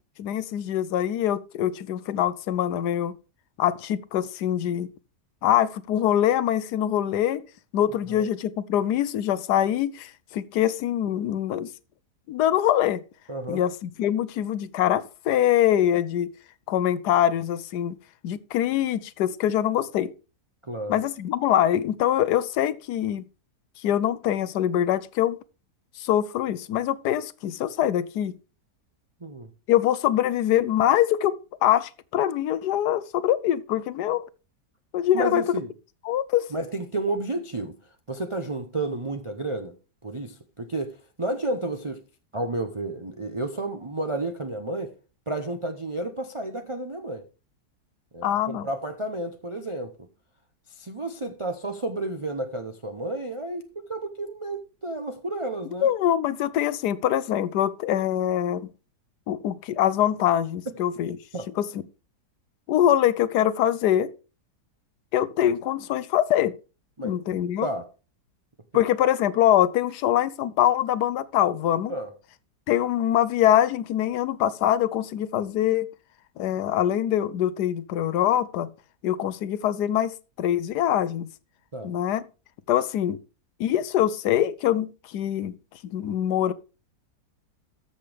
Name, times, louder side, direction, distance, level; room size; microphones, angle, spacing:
voice 1, 0.2-3.1 3.6-4.9 5.4-7.4 7.7-11.7 12.3-13.0 13.5-16.3 16.7-18.0 18.2-20.1 20.9-23.2 23.8-25.4 26.0-28.3 29.7-31.4 31.6-34.2 34.9-35.4 36.0-36.5 48.2-48.7 55.8-58.7 59.3-61.2 61.6-61.7 62.7-64.1 65.1-66.5 67.0-67.7 68.7-71.9 72.7-75.9 76.4-78.7 79.0-81.3 81.8-82.2 82.7-83.2 83.6-85.5 85.9-86.5, left 11 dB, 80° left, 1.2 m, -24 dB
voice 2, 13.3-13.6 20.6-21.0 29.2-29.5 35.1-35.7 36.5-37.8 38.1-39.8 40.0-42.0 42.3-44.9 45.3-47.2 48.1-50.1 50.7-55.9 61.3-61.5 67.0-67.2 67.6-67.9 68.7-68.9 71.9-72.1 81.7-81.9, right 2 dB, 30° right, 0.5 m, -31 dB
13.5 x 6.8 x 3.4 m
omnidirectional pair, 1.7 m